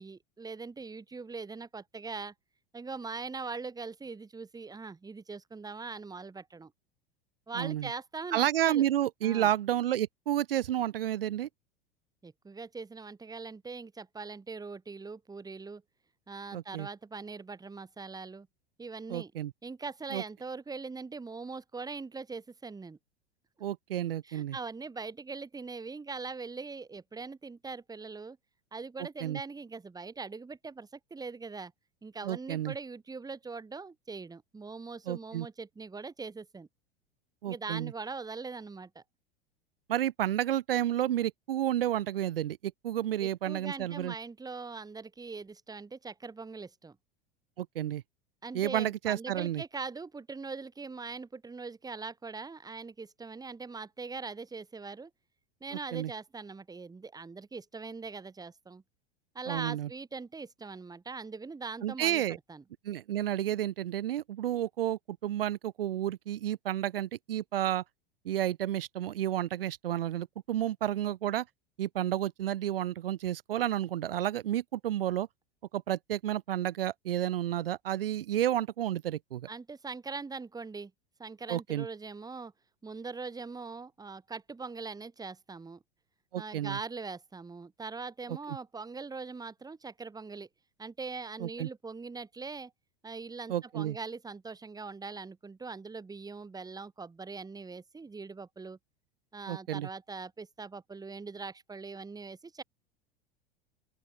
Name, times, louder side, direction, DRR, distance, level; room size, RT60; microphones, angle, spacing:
voice 1, 0.0-2.3 2.7-6.7 7.5-8.9 9.2-9.5 12.2-15.8 16.3-18.5 18.8-19.3 19.6-23.0 24.2-28.4 28.7-31.7 32.0-36.7 37.5-39.0 43.2-47.0 48.4-55.1 55.6-58.8 59.4-62.6 79.5-80.9 81.2-82.5 82.8-85.8 86.4-90.5 90.8-92.7 93.0-98.8 99.3-102.6, right 4 dB, 15° right, 1.9 m, -41 dB
voice 2, 7.6-7.9 8.3-11.5 16.5-16.9 19.1-19.5 20.1-20.2 23.6-24.6 29.2-29.4 32.2-32.7 35.1-35.5 37.4-37.9 39.9-44.1 47.6-48.0 48.5-49.6 55.9-56.1 59.5-59.9 61.8-62.4 62.8-67.8 68.2-71.4 71.8-75.3 75.7-79.5 81.5-81.9 86.3-86.8 88.5-88.6 91.4-91.7 93.5-94.0 99.5-99.9, right 12 dB, 75° right, 1.4 m, -31 dB
open air
hypercardioid pair, 85°, 29 cm